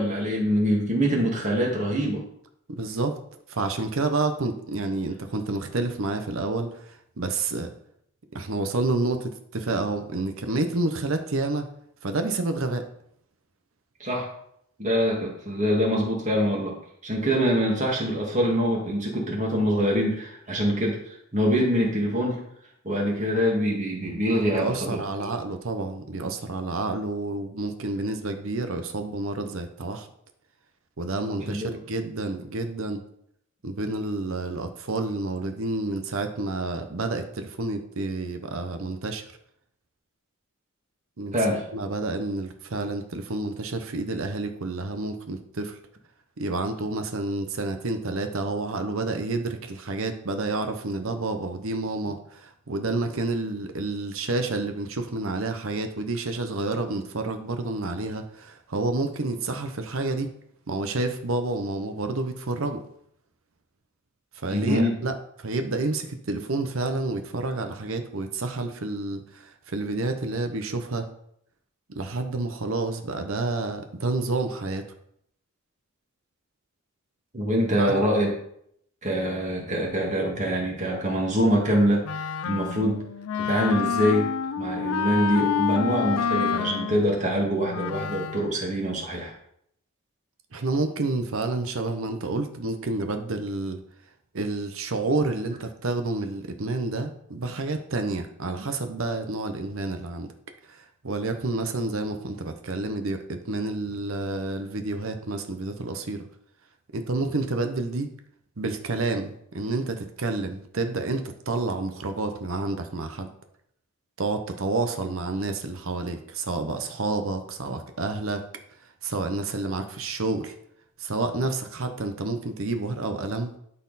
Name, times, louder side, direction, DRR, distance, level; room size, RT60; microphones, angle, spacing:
voice 1, 0.0-2.2 14.0-14.3 14.8-16.8 17.0-22.4 22.8-25.3 31.5-31.7 41.3-41.6 64.5-65.0 77.3-78.3 79.0-83.0 83.3-89.3, equal, 35° right, -1 dB, 2.1 m, -24 dB
voice 2, 2.7-3.2 3.5-7.7 8.3-11.7 12.0-12.8 24.5-30.1 31.0-33.0 33.6-39.2 41.2-41.3 41.7-45.8 46.4-60.3 60.7-62.8 64.3-65.1 65.4-71.1 71.9-74.8 77.8-78.0 90.5-93.8 94.3-100.3 100.7-106.2 106.9-108.1 108.6-113.3 114.2-118.4 119.0-120.5 121.0-123.5, right 2 dB, 65° right, 7 dB, 0.8 m, -29 dB
Wind instrument woodwind instrument, 82.0-88.6, left 6 dB, 80° left, 0.4 m, -28 dB
12.0 x 4.3 x 4.1 m, 0.71 s
head